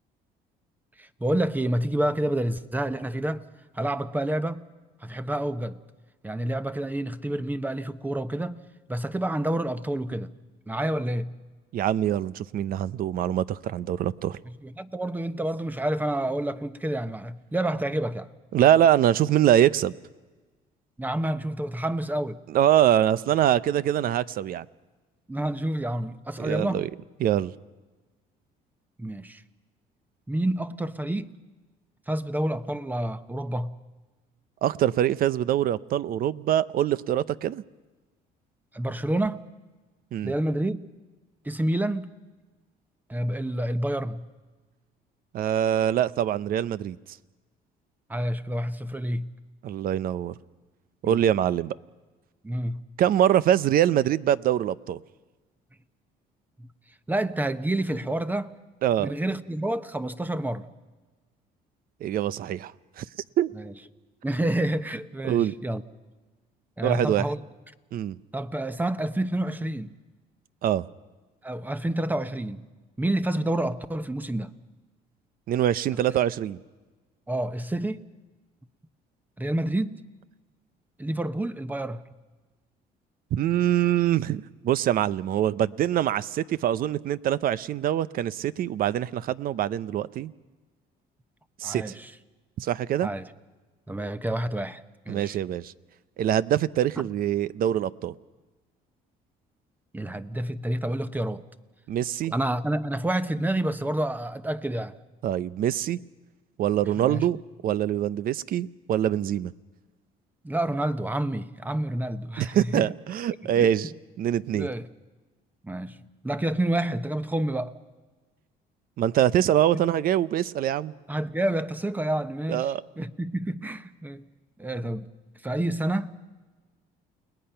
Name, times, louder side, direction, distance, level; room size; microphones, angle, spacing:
voice 1, 1.0-3.4 3.7-4.7 5.0-5.8 6.2-8.6 8.9-10.3 10.7-11.3 14.6-18.3 21.0-22.4 25.3-26.9 29.0-29.4 30.3-31.3 32.1-33.7 38.7-39.4 40.2-40.8 41.4-42.1 43.1-44.2 48.1-49.3 51.0-51.2 52.4-52.8 56.6-56.7 57.1-58.5 59.0-60.7 63.6-63.7 64.2-65.8 66.8-67.4 68.3-69.9 71.4-72.6 73.0-74.5 76.1-76.2 77.3-78.0 79.4-80.0 81.0-82.0 91.6-92.1 93.0-93.3 93.9-95.4 99.9-101.4 102.3-105.0 106.9-107.3 110.4-112.9 113.5-113.7 114.5-114.9 115.6-116.0 116.2-117.7 121.1-124.2 124.6-125.1 125.4-126.1, right 1 dB, 10° right, 0.9 m, -28 dB
voice 2, 11.7-14.4 18.5-19.9 22.5-24.7 26.4-26.9 27.2-27.5 34.6-37.6 40.1-40.3 45.3-47.0 49.6-50.3 51.0-51.7 53.0-55.0 58.8-59.1 62.0-62.7 63.0-63.1 63.4-63.5 65.2-65.5 66.8-67.3 67.9-68.2 70.6-70.8 75.5-76.6 83.3-90.3 91.6-91.9 92.6-93.1 95.1-95.7 96.2-98.1 101.9-102.3 105.2-106.0 106.6-107.4 107.6-109.5 112.4-113.9 114.2-114.7 119.0-120.9 122.5-122.8, right 11 dB, 60° right, 0.7 m, -24 dB
29.5 x 20.0 x 5.7 m
cardioid pair, 110°, 17 cm